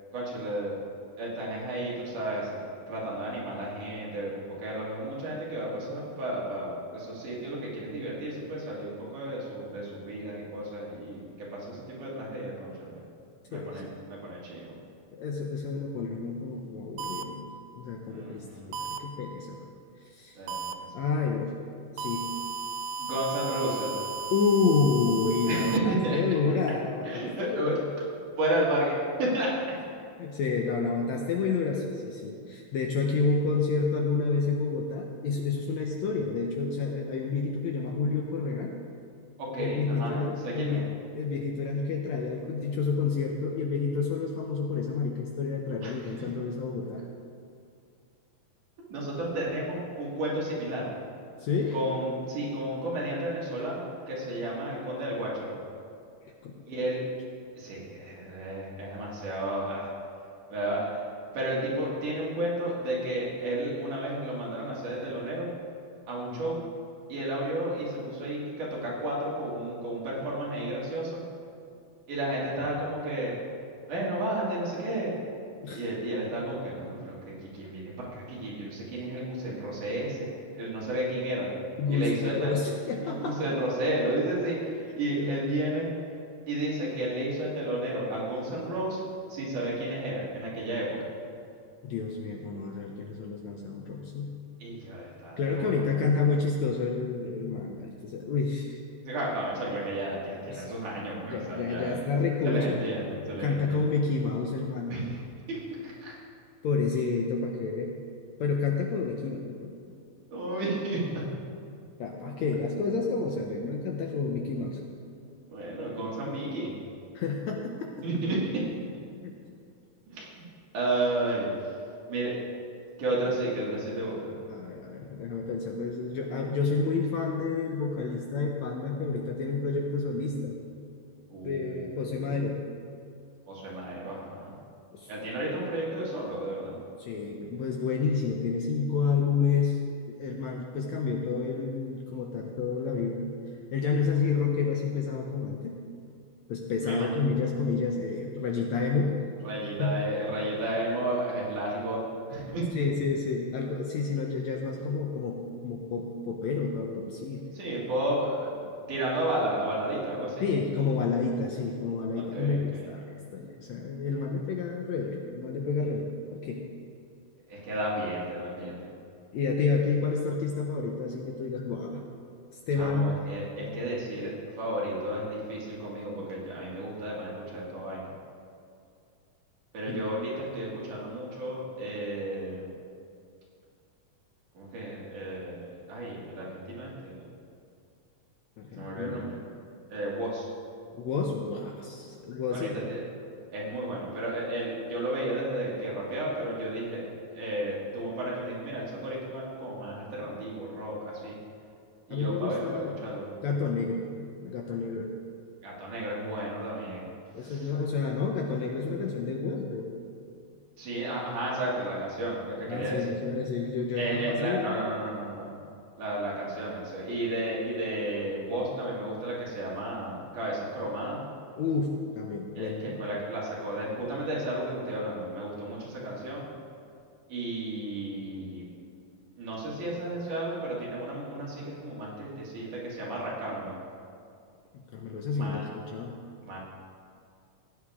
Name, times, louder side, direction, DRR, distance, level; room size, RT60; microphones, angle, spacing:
voice 1, 0.1-0.8 1.2-2.6 2.9-13.0 13.5-14.8 18.1-18.7 20.4-20.9 23.0-23.9 25.5-26.2 27.0-27.7 28.4-29.5 39.4-40.9 45.8-45.9 48.9-50.9 51.7-55.6 56.7-57.0 57.6-59.9 60.5-60.9 61.3-65.5 66.1-66.6 67.1-71.2 72.1-73.4 73.9-75.1 75.7-80.3 80.5-81.5 81.9-85.9 86.5-89.0 89.3-91.0 94.6-95.7 99.0-102.0 102.4-103.8 104.9-105.2 105.5-106.1 110.3-111.0 115.5-116.7 118.0-118.4 120.1-120.3 120.7-121.5 122.1-122.4 123.0-124.3 131.3-132.4 133.5-134.5 135.1-136.7 146.8-147.1 149.4-152.0 152.3-152.7 157.6-158.6 158.9-160.4 162.2-162.8 167.5-168.8 172.8-174.3 174.6-178.1 179.7-182.7 184.6-187.2 188.8-189.3 189.9-190.5 192.5-193.0 193.5-197.1 197.3-201.4 202.1-202.7 203.0-203.3 205.6-207.1 207.5-207.6 210.8-213.0 214.0-215.5 216.0-221.2 222.6-226.5 227.3-228.7 229.4-233.7 235.4-235.7 236.4-236.6, right 1 dB, 65° right, -5 dB, 3.7 m, -32 dB
voice 2, 13.5-14.0 15.1-17.5 17.8-19.7 20.1-20.4 20.9-21.5 21.9-22.3 24.3-27.8 30.2-38.8 39.6-47.0 51.4-51.8 56.4-56.5 66.3-66.5 75.6-75.8 81.8-83.4 85.1-85.6 91.8-94.6 95.4-98.8 100.5-100.7 101.3-102.8 103.4-105.0 106.6-107.9 108.4-109.7 112.0-114.8 117.1-117.9 119.2-119.3 124.5-130.6 131.4-132.6 134.9-135.1 137.0-143.3 143.7-145.8 146.5-149.2 149.8-150.0 152.7-157.5 160.4-166.7 169.3-172.0 172.7-173.4 179.9-180.1 188.6-189.2 190.9-192.9 202.1-203.0 203.4-204.1 204.4-205.1 207.3-209.9 212.6-214.7 221.6-223.0 234.7-236.2, left 4 dB, 75° left, 1 dB, 1.8 m, -30 dB
sound 1, 17.0-17.2 18.7-19.0 20.5-20.7 22.0-25.8, right 4 dB, 85° right, 2.2 m, -35 dB
16.0 x 9.6 x 3.6 m, 2.3 s
omnidirectional pair, 3.8 m